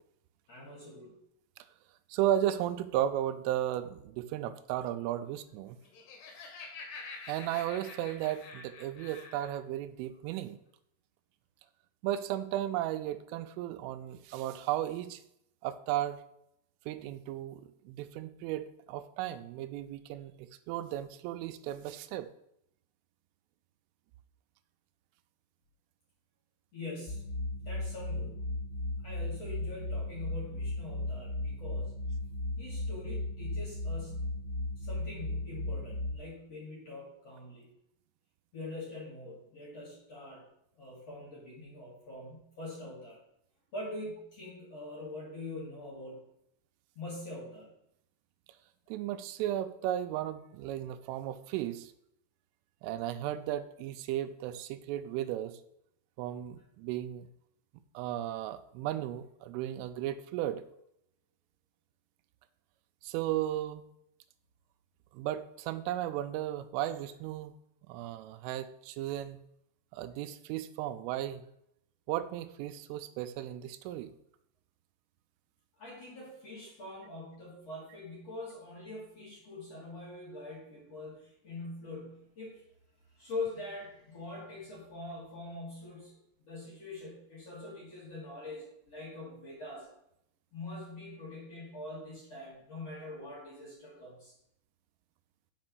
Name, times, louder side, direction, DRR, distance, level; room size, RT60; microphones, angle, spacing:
voice 1, 0.5-1.1 26.7-27.3 27.6-28.5 29.0-31.9 32.6-34.3 34.8-37.7 38.5-40.4 40.7-43.2 43.7-46.2 46.9-47.7 75.8-82.6 83.2-86.1 86.4-89.9 90.5-94.3, left 2 dB, 40° left, -5 dB, 2.8 m, -44 dB
voice 2, 2.1-5.8 7.3-10.6 12.0-15.2 15.6-16.2 16.9-22.3 48.9-51.9 52.8-55.6 56.2-57.3 57.9-60.6 63.0-63.8 65.1-67.5 67.9-69.4 69.9-71.5 72.1-74.1, right 12 dB, 85° right, 11 dB, 3.1 m, -35 dB
Laughter, 5.7-9.6, left 4 dB, 65° left, 3.0 m, -47 dB
sound 1, 27.1-36.1, left 2 dB, 85° left, 3.4 m, -36 dB
6.3 x 5.5 x 6.0 m, 0.77 s
omnidirectional pair, 5.7 m